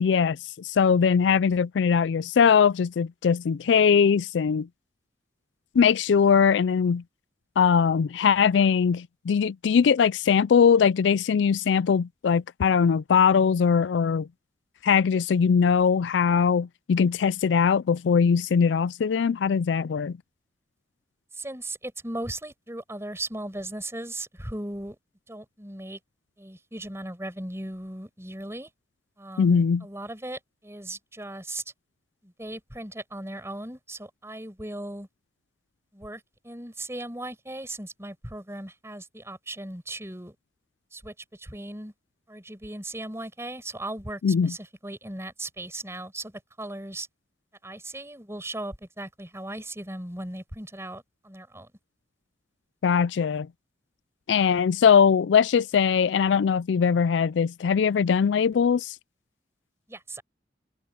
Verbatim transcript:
Yes. So then having to print it out yourself just to, just in case and make sure. And then um, having, do you, do you get like sampled? Like, do they send you sample, like, I don't know, bottles or, or packages so you know how you can test it out before you send it off to them? How does that work? Since it's mostly through other small businesses who don't make a huge amount of revenue yearly, um, mm-hmm. a lot of it is just they print it on their own. So I will work in C M Y K since my program has the option to switch between R G B and C M Y K. So I'll work mm-hmm. specifically in that space now. So the colors that I see will show up exactly how I see them when they print it out on their own. Gotcha. And so let's just say, and I don't know if you've ever had this, have you ever done labels? Yes.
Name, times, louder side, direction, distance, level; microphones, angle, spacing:
voice 1, 0.0-4.7 5.7-7.0 7.6-14.3 14.8-20.2 29.4-29.8 44.2-44.5 52.8-53.5 54.3-59.0, left 6 dB, 85° left, 0.4 m, -21 dB
voice 2, 21.3-25.0 25.3-26.0 26.4-28.7 29.2-31.6 32.2-35.1 35.9-40.3 40.9-41.9 42.3-47.1 47.6-51.7 59.9-60.2, right 1 dB, 15° right, 6.5 m, -37 dB
head